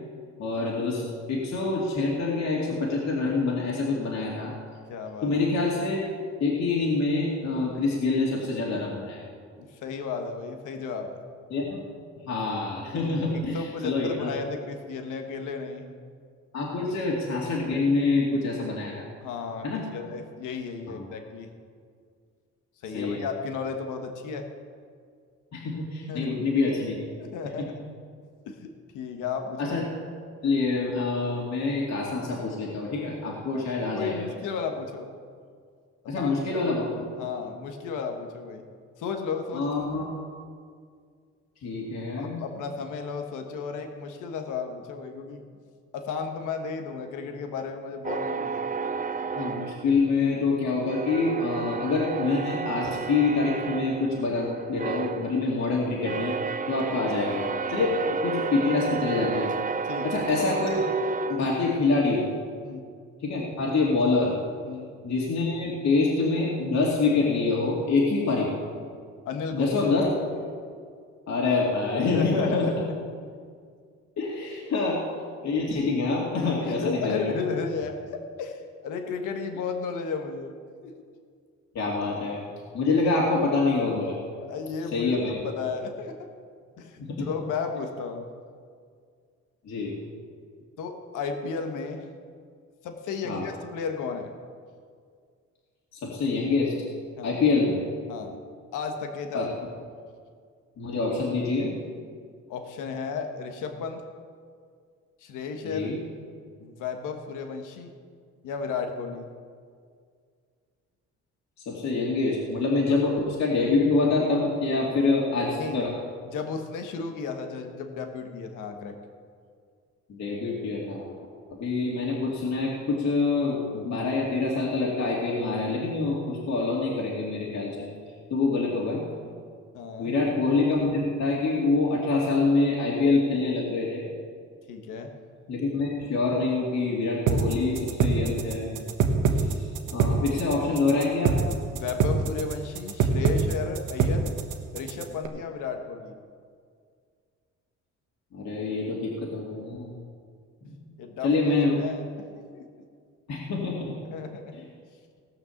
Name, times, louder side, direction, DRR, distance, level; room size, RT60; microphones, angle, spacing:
voice 1, 0.4-4.5 5.2-6.0 6.4-9.2 11.5-11.8 12.3-14.3 16.5-19.1 19.6-19.9 20.9-21.1 22.8-23.3 25.5-27.0 27.6-27.7 29.6-29.8 30.4-34.3 36.1-36.9 39.5-40.0 41.6-42.4 49.4-59.5 60.0-60.9 61.3-62.2 63.2-64.3 65.0-68.5 69.5-70.2 71.3-72.7 74.2-75.0 75.4-77.4 81.7-82.4 82.7-84.2 84.9-85.4 87.0-87.3 89.6-89.9 93.2-93.4 95.9-96.7 97.2-97.8 99.3-99.5 100.8-101.7 105.6-106.0 111.6-115.9 120.1-121.2 121.5-127.9 128.3-129.0 130.0-134.1 135.5-138.8 139.3-141.4 148.3-150.0 150.6-150.8 151.2-151.8 153.3-153.9 154.5-154.6, left 3 dB, 65° left, -3 dB, 2.4 m, -26 dB
voice 2, 4.9-5.5 9.6-11.2 13.3-15.9 19.2-21.5 22.8-24.5 26.1-26.4 27.2-27.8 28.4-29.8 33.5-35.1 36.2-36.7 37.1-38.6 39.0-39.7 42.2-45.4 45.9-48.7 59.9-60.2 62.6-62.8 64.6-64.9 69.2-69.7 71.9-72.9 76.6-78.0 78.4-80.5 80.8-80.9 84.4-86.3 86.8-88.3 90.8-92.1 92.8-94.3 97.2-97.4 98.1-98.4 98.7-99.5 102.5-104.0 105.2-105.9 106.6-107.9 108.4-109.3 115.6-115.8 116.2-119.0 129.7-130.1 134.7-135.1 141.7-144.3 144.7-146.1 151.0-151.3 151.7-152.1 152.3-152.6 154.1-154.6, left 5 dB, 90° left, 5 dB, 1.3 m, -34 dB
sound 1, 48.0-50.5 50.9-62.1, right 5 dB, 25° right, 0.6 m, -32 dB
sound 2, 137.3-145.3, right 5 dB, 90° right, 1.2 m, -24 dB
17.5 x 6.2 x 7.2 m, 2.1 s
cardioid pair, 90°, 30 cm